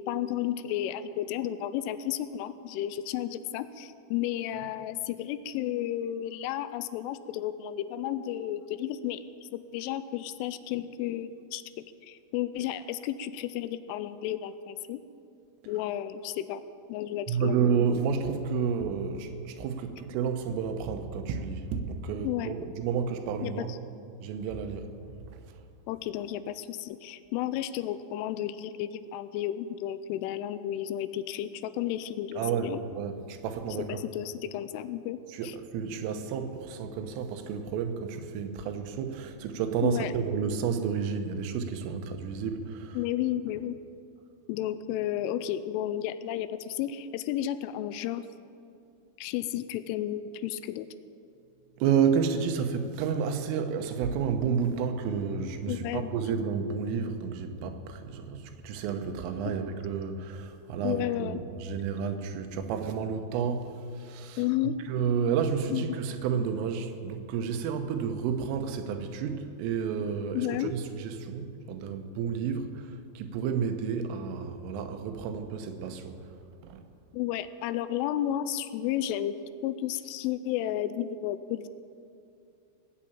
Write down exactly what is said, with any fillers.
pas encore lu tous les Harry Potter, donc en vrai c'est impressionnant, je, je tiens à dire ça. Mais euh, c'est vrai que là, en ce moment, je peux te recommander pas mal de, de livres, mais il faut déjà que je sache quelques petits trucs. Donc déjà, est-ce que tu préfères lire en anglais ou en français? Ou en, je sais pas, dans une autre langue? Le- moi, je trouve que je, je trouve que toutes les langues sont bonnes à prendre quand tu lis. Donc, euh, Ouais, du moment que je parle il une n'y a pas de... langue, j'aime bien la lire. Ok, donc il n'y a pas de souci. Moi, en vrai, je te recommande de lire les livres en V O, donc euh, dans la langue où ils ont été créés. Tu vois, comme les films de Ah ouais, série. non, ouais, je suis parfaitement Je sais pas d'accord. si toi, c'était comme ça un peu. Je suis, je suis- je suis à cent pour cent comme ça parce que le problème quand tu fais une traduction, c'est que tu as tendance à Ouais, perdre le sens d'origine. Il y a des choses qui sont intraduisibles. mais oui, mais oui. Donc, euh, ok, bon, y a- là, il n'y a pas de souci. Est-ce que déjà, tu as un genre précis que tu aimes plus que d'autres? Euh, comme je t'ai dit, ça fait quand même assez, ça fait quand même un bon bout de temps que je me suis pas Ouais, posé devant un bon livre, donc j'ai pas pris, tu, tu sais, avec le travail, avec le, voilà, ouais, avec, ouais, ouais. euh, en général, tu, tu as pas vraiment le temps. Donc Mhm. euh, et là, je me suis dit que c'est quand même dommage. Donc euh, j'essaie un peu de reprendre cette habitude. Et euh, est-ce que tu as Ouais. des suggestions, genre d'un bon livre qui pourrait m'aider à, voilà, à reprendre un peu cette passion? Ouais, alors là, moi, si tu veux, j'aime trop tout ce qui est euh, livre politique.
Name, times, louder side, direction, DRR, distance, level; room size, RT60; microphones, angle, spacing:
voice 1, 0.1-11.6 12.0-15.0 15.7-16.6 16.9-17.6 22.2-22.5 23.4-23.8 25.9-32.8 33.8-35.6 39.8-40.1 42.9-43.8 44.5-48.3 49.2-50.9 55.7-56.1 59.5-59.6 60.8-61.4 64.4-64.9 65.7-66.0 70.3-70.7 77.1-79.4 79.6-81.7, left 12 dB, 85° left, 13 dB, 3.1 m, -32 dB
voice 2, 17.3-23.8 24.2-24.9 32.4-33.9 35.3-43.0 51.8-72.9 73.2-76.1 76.6-76.8, right 6 dB, 90° right, 7 dB, 3.6 m, -31 dB
19.0 x 7.7 x 8.7 m, 2.5 s
omnidirectional pair, 5.6 m